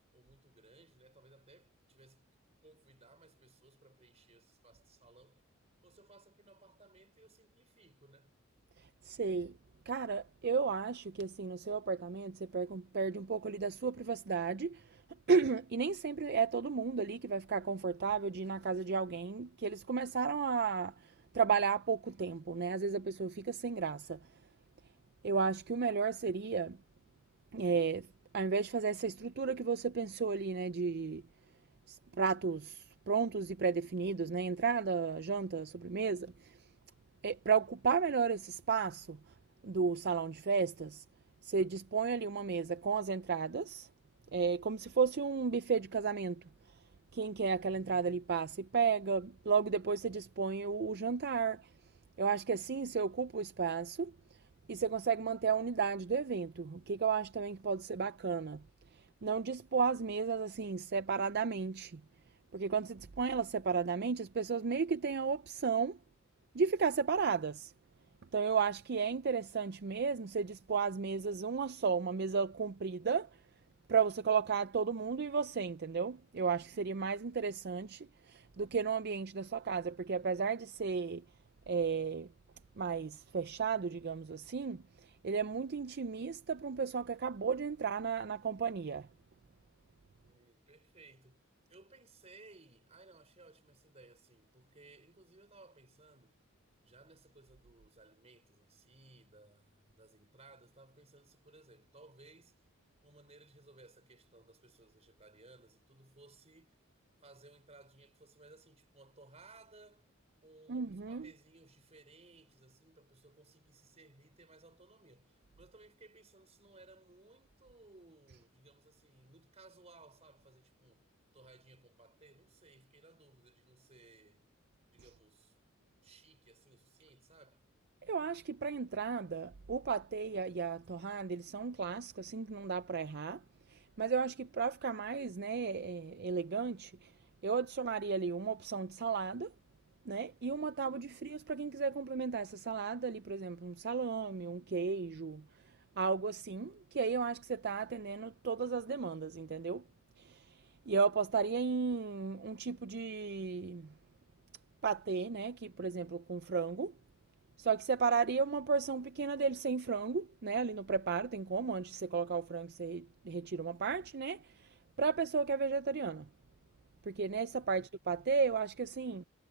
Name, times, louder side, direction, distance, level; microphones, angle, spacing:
voice 1, 0.1-2.4 2.6-5.4 5.8-8.4 90.2-96.4 96.8-102.6 103.0-106.8 107.2-110.1 110.4-124.5 124.9-125.6 126.0-127.7 167.6-167.9, right 2 dB, 30° right, 4.7 m, -61 dB
voice 2, 8.8-9.6 9.9-15.0 15.3-24.3 25.2-26.8 27.5-28.1 28.3-31.2 31.9-36.7 37.2-39.2 39.6-41.0 41.4-43.9 44.3-46.8 47.1-51.7 52.2-54.4 54.7-58.6 58.9-62.0 62.5-66.0 66.5-67.7 68.3-73.3 73.9-81.2 81.7-82.3 82.8-89.1 110.7-111.3 128.1-133.4 133.7-137.1 137.4-139.5 140.1-145.5 146.0-149.8 150.2-153.9 154.8-156.9 157.6-166.3 167.1-169.2, right 5 dB, 50° right, 0.5 m, -33 dB
head